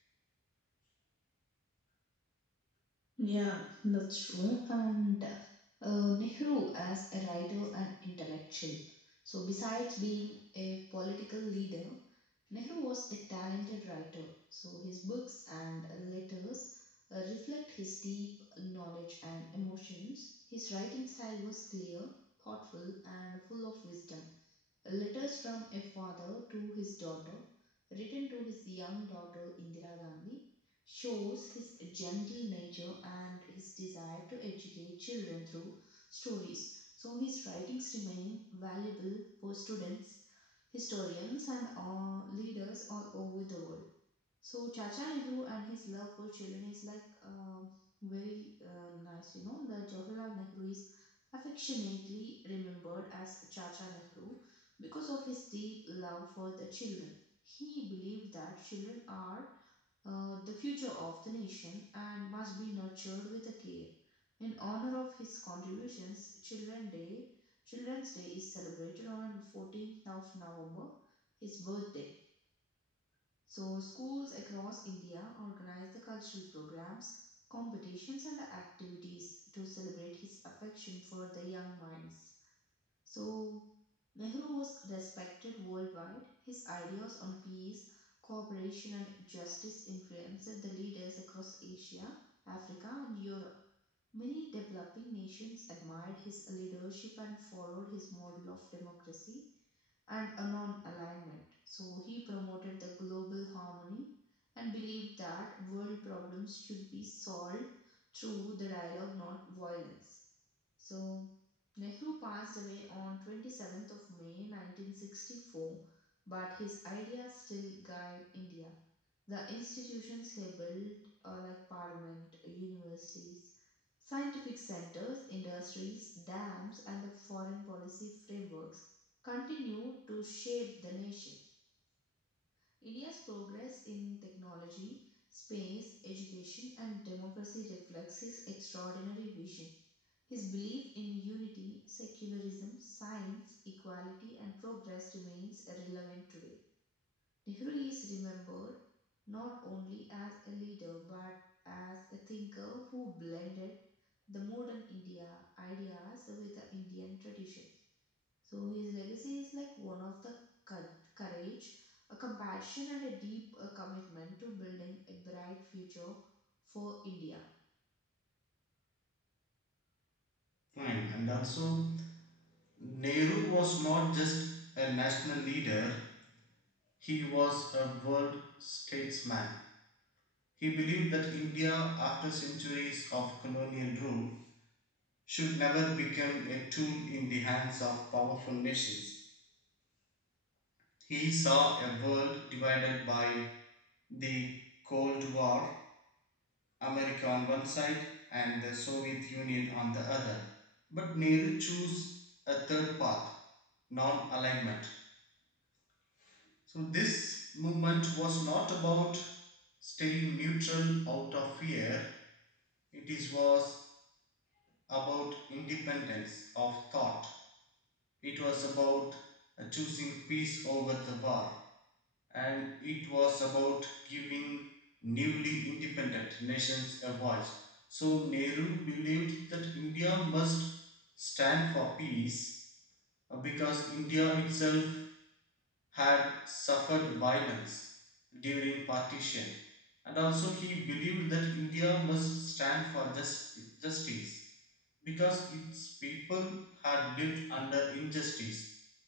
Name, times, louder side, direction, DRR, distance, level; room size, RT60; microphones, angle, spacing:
voice 1, 3.2-5.5 5.8-8.8 9.2-11.9 12.5-16.6 17.1-22.1 22.4-24.3 24.8-27.4 27.9-30.4 30.9-36.7 37.0-40.1 40.7-43.8 44.4-47.7 48.0-50.8 51.3-57.1 57.4-59.5 60.0-63.9 64.4-67.2 67.7-70.9 71.4-72.2 73.5-77.1 77.5-82.3 83.1-83.8 84.1-87.8 88.3-92.1 92.5-93.5 94.1-99.4 100.1-104.1 104.5-107.7 108.1-110.0 110.8-111.3 111.8-115.9 116.3-118.8 119.3-123.4 124.1-128.8 129.2-131.4 132.8-135.0 135.3-139.7 140.3-146.6 147.5-148.7 149.3-151.3 151.6-153.7 154.3-157.7 158.5-160.4 160.7-161.7 162.1-166.1 166.7-167.5, left 1 dB, 25° left, -7 dB, 1.5 m, -44 dB
voice 2, 170.8-172.2 172.8-176.2 177.0-179.6 180.6-184.5 185.3-189.1 191.1-193.5 194.1-195.8 196.8-200.5 200.9-202.2 202.5-203.4 203.9-204.9 206.7-209.4 209.8-212.2 212.9-213.8 214.9-217.3 218.2-219.2 219.6-221.6 222.3-224.6 225.0-227.5 227.9-230.8 231.2-232.5 233.3-235.1 235.9-237.8 238.4-239.6 240.0-244.4 245.0-248.6, left 1 dB, 40° left, -2 dB, 0.9 m, -34 dB
5.3 x 2.8 x 3.3 m, 0.74 s
head